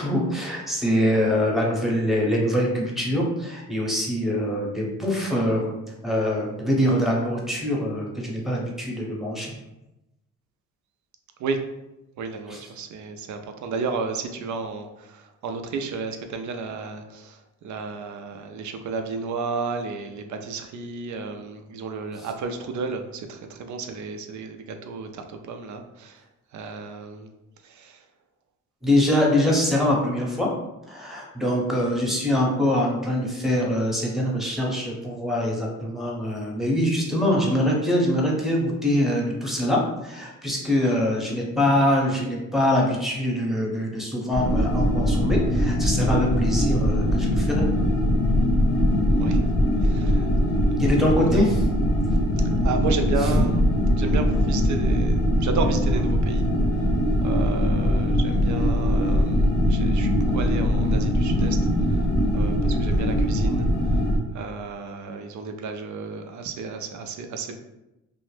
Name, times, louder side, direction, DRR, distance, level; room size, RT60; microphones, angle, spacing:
voice 1, 0.0-5.8 6.0-9.5 12.5-12.6 28.8-30.5 30.9-47.6 50.8-51.6 53.3-53.4, left 1 dB, ahead, -3 dB, 0.8 m, -24 dB
voice 2, 12.2-26.2 26.5-27.3 27.6-28.1 49.2-49.4 49.8-50.3 51.3-51.4 52.6-56.5 57.2-62.1 62.3-64.0 64.3-67.6, right 4 dB, 60° right, 5 dB, 0.5 m, -32 dB
sound 1, 44.3-64.2, equal, 70° left, 0.9 m, -21 dB
2.6 x 2.1 x 3.1 m, 0.96 s
cardioid pair, 70°, 33 cm